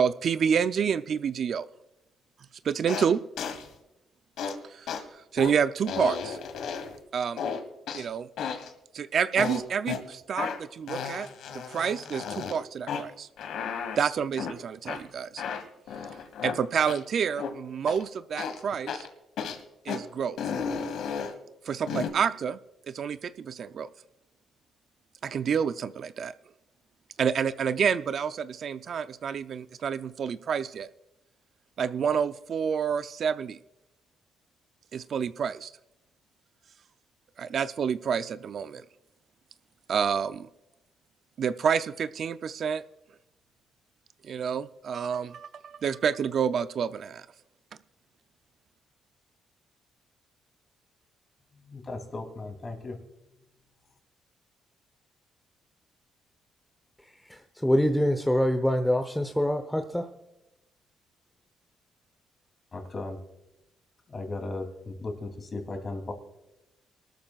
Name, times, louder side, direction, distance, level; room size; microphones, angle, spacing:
voice 1, 0.0-1.7 2.6-3.2 4.7-6.4 7.1-7.4 7.9-8.3 8.9-11.3 11.7-13.3 14.0-15.4 16.4-19.1 19.9-20.4 21.6-22.6 22.9-23.9 25.2-26.3 27.2-30.9 31.8-33.6 34.9-35.7 37.4-38.8 39.9-40.5 41.4-42.8 44.2-47.3, right 7 dB, 55° right, 0.5 m, -28 dB
sound 1, 2.9-3.1 3.4-3.7 4.4-4.6 4.9-5.0 5.4-5.5 5.9-7.0 7.4-8.1 8.4-8.7 9.4-10.0 10.4-10.6 10.9-12.6 12.9-13.0 13.4-14.0 14.4-14.5 14.9-15.0 15.4-16.6 16.9-17.0 17.4-17.5 17.9-18.0 18.4-18.6 18.9-19.1 19.4-19.6 19.9-20.0 20.4-21.3 21.9-22.1, left 6 dB, 75° left, 1.6 m, -33 dB
voice 2, 51.7-53.0 62.7-63.2 64.1-66.1, left 2 dB, 35° left, 3.1 m, -36 dB
voice 3, 57.3-60.1, equal, 5° left, 1.0 m, -25 dB
23.5 x 13.0 x 2.4 m
cardioid pair, 90°, 0 cm